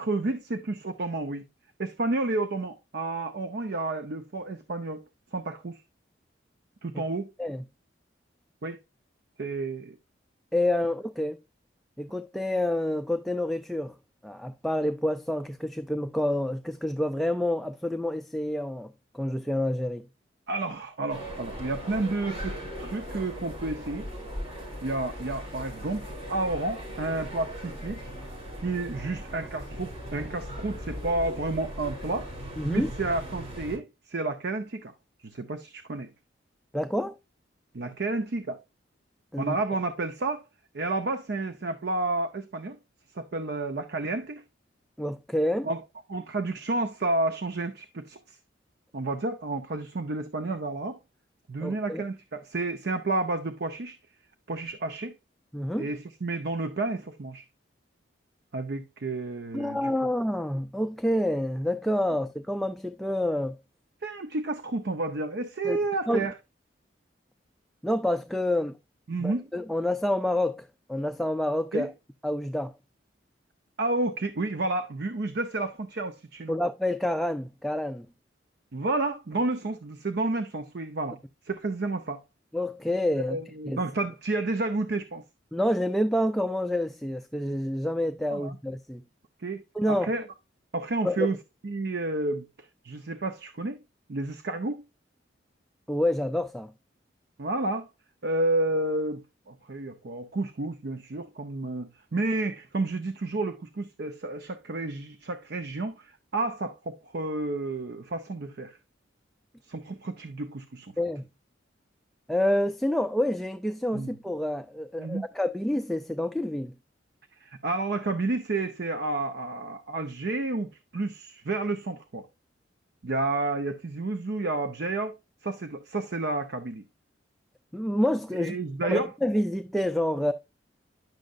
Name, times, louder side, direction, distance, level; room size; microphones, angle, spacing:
voice 1, 0.0-1.4 1.8-5.0 5.3-5.8 6.8-7.3 8.6-8.8 9.4-10.0 20.5-24.1 24.8-28.0 28.6-32.3 32.6-34.9 35.2-36.1 37.7-38.6 39.4-40.4 40.7-42.8 43.1-44.4 45.6-45.8 46.1-48.4 48.9-51.0 51.5-54.0 54.5-55.2 55.8-57.4 58.5-59.9 64.0-66.4 69.1-69.5 71.7-71.9 73.8-76.6 78.7-81.2 81.4-82.2 83.3-85.2 88.3-88.6 89.4-90.3 90.7-91.4 91.6-93.8 94.1-94.8 97.4-97.9 98.2-108.8 109.7-110.9 113.9-114.1 115.0-115.3 117.4-122.3 123.0-125.1 125.4-126.8 128.3-129.1, right 2 dB, 60° right, 0.7 m, -30 dB
voice 2, 10.5-11.4 12.0-13.9 14.2-20.1 32.6-32.9 36.7-37.1 39.3-39.6 45.0-45.7 51.6-52.0 55.5-55.9 59.5-63.6 65.6-65.8 66.1-66.3 67.8-68.8 69.2-71.9 72.2-72.7 76.5-78.1 82.5-83.4 83.7-83.8 85.5-89.0 89.8-90.1 91.0-91.3 95.9-96.7 111.0-111.3 112.3-116.7 127.7-128.6 128.8-130.3, left 1 dB, ahead, 0.3 m, -28 dB
sound 1, 21.1-33.8, equal, 35° right, 5.4 m, -39 dB
10.5 x 6.4 x 2.5 m
head